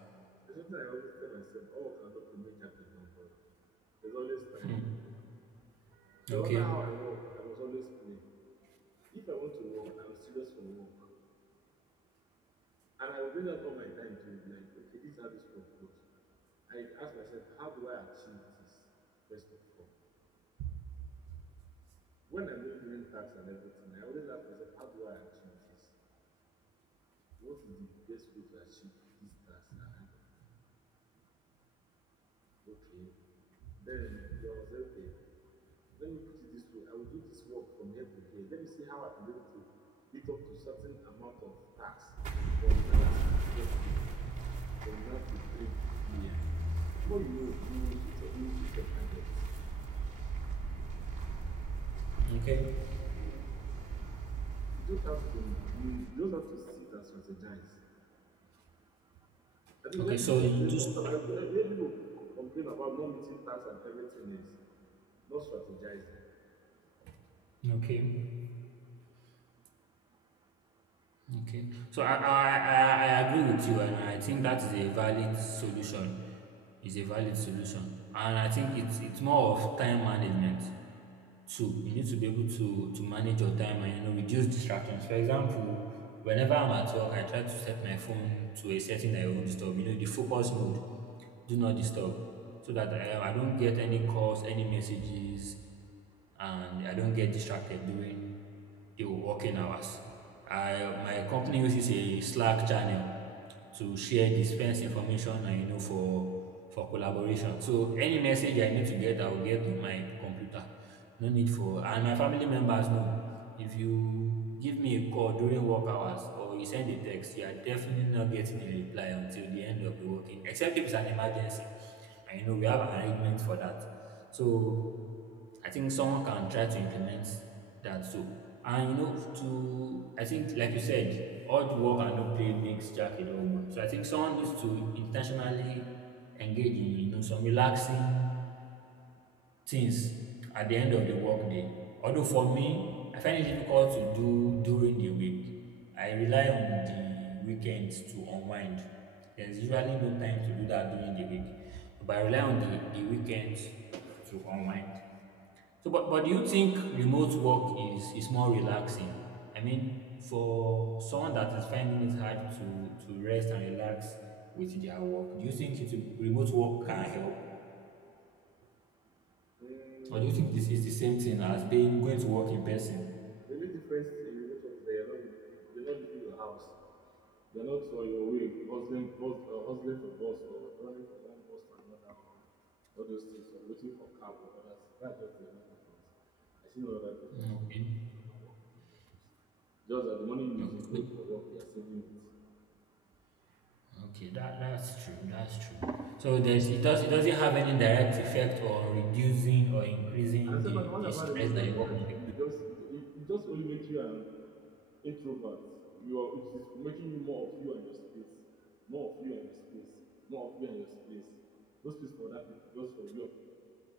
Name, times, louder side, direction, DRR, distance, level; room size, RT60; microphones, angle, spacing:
voice 1, 0.5-3.3 4.0-4.8 6.3-8.2 9.1-10.9 13.0-15.9 16.7-18.4 19.3-19.4 19.8-19.9 22.3-25.6 27.4-28.9 29.2-30.1 32.7-33.1 33.8-35.1 36.0-39.7 40.1-42.1 42.6-44.2 44.8-46.4 47.1-49.5 54.8-57.8 59.8-64.5 65.3-66.2 169.6-170.4 173.5-176.7 177.5-182.4 183.0-186.0 186.6-187.7 188.3-188.6 188.9-189.0 189.9-192.1 195.8-196.1 200.4-204.3 205.0-208.3 208.9-209.9 210.3-211.2 211.8-213.3, right 4 dB, 25° right, 7 dB, 0.9 m, -42 dB
voice 2, 4.6-5.0 6.3-6.8 20.6-20.7 29.7-29.9 43.3-43.4 43.9-44.0 46.1-46.3 47.0-47.2 51.3-51.4 52.2-52.8 53.2-53.5 60.0-61.1 67.6-68.5 71.3-76.4 76.8-80.8 81.5-85.9 86.2-90.9 91.5-92.2 92.6-95.5 96.4-98.3 99.0-100.0 100.5-103.2 103.7-106.5 106.8-113.2 113.6-123.8 124.3-124.8 125.6-127.4 127.8-135.9 136.3-138.4 139.7-140.2 140.5-145.6 145.9-148.9 149.4-154.9 155.8-159.2 159.5-160.0 160.2-164.1 164.5-167.4 170.1-173.3 187.3-188.1 190.6-191.0 193.9-195.8 196.2-202.1, right 7 dB, 85° right, 6 dB, 1.0 m, -31 dB
sound 1, 42.2-56.0, right 4 dB, 50° right, 2.3 m, -34 dB
17.5 x 8.2 x 8.1 m, 2.9 s
cardioid pair, 110°, 17 cm